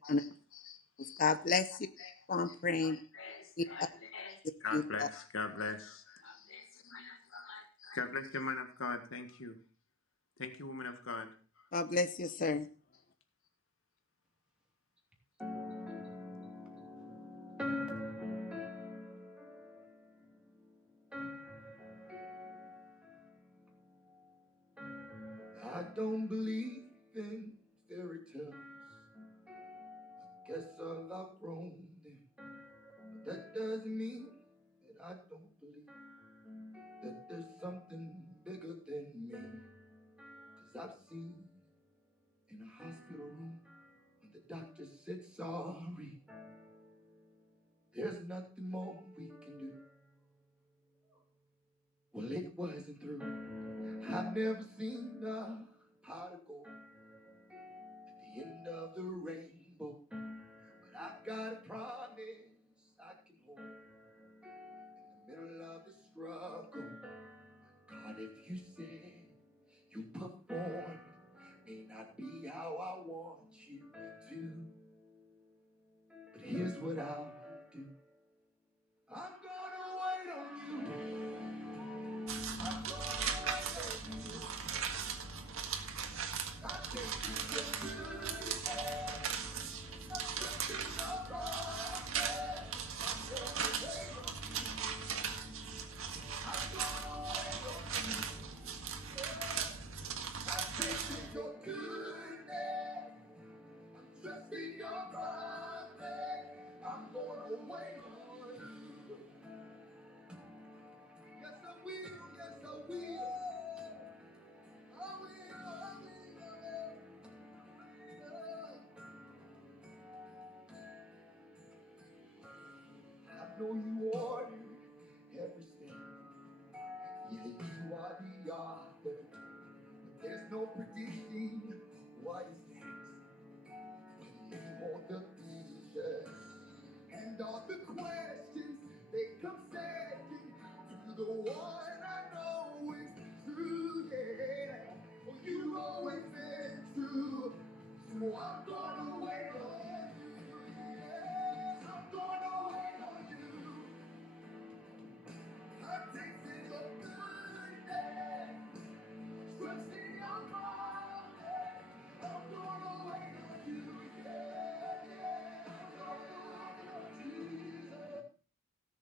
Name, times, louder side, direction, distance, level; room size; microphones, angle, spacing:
voice 1, 0.0-1.3 1.7-9.6 10.4-11.7, left 4 dB, 65° left, 1.6 m, -43 dB
voice 2, 1.2-1.7 2.3-3.0 3.6-3.9 4.7-4.8 11.7-12.7, left 4 dB, 40° left, 0.6 m, -31 dB
voice 3, 15.4-16.0 17.6-18.9 21.1-21.4 22.1-22.5 24.8-25.0 25.6-26.8 27.2-27.4 27.9-28.5 30.5-31.7 33.3-34.2 35.0-35.1 37.0-37.7 38.5-39.4 40.7-40.9 41.1-41.2 42.8-42.9 43.2-43.3 44.5-44.6 45.1-45.9 48.0-48.9 49.6-49.7 52.1-55.5 56.1-56.2 58.7-59.3 59.8-60.2 61.0-62.1 65.4-65.8 66.2-66.9 68.2-68.6 70.1-70.9 72.4-73.3 74.0-74.5 76.4-77.5 79.1-83.9 86.6-87.1 87.5-89.2 90.1-92.5 93.3-93.5 93.8-94.1 96.4-97.8 98.1-98.2 99.2-99.7 100.5-102.9 104.2-106.4 106.8-107.4 107.7-107.9 108.5-108.6 111.8-112.1 112.6-113.9 115.0-115.1 115.7-115.9 116.6-116.9 118.2-118.6 123.6-124.4 125.4-125.5 127.4-127.5 127.8-128.1 128.4-128.7 129.0-129.1 130.2-130.6 131.0-131.6 132.2-132.4 134.8-135.2 136.0-136.2 137.4-137.6 138.0-138.3 139.1-140.0 141.2-142.9 143.5-144.7 145.5-146.7 147.0-147.5 148.1-150.0 151.0-151.7 152.1-152.9 155.9-156.3 156.7-156.8 157.2-157.6 157.9-158.5 159.6-159.7 160.2-161.7 162.3-163.2 163.7-163.8 164.3-165.0 165.2-165.6 166.1-166.2 166.5-166.6 167.3-167.5 167.9-168.2, left 1 dB, 5° right, 2.7 m, -41 dB
sound 1, 82.3-101.3, right 6 dB, 75° right, 1.7 m, -39 dB
17.5 x 7.2 x 4.2 m
head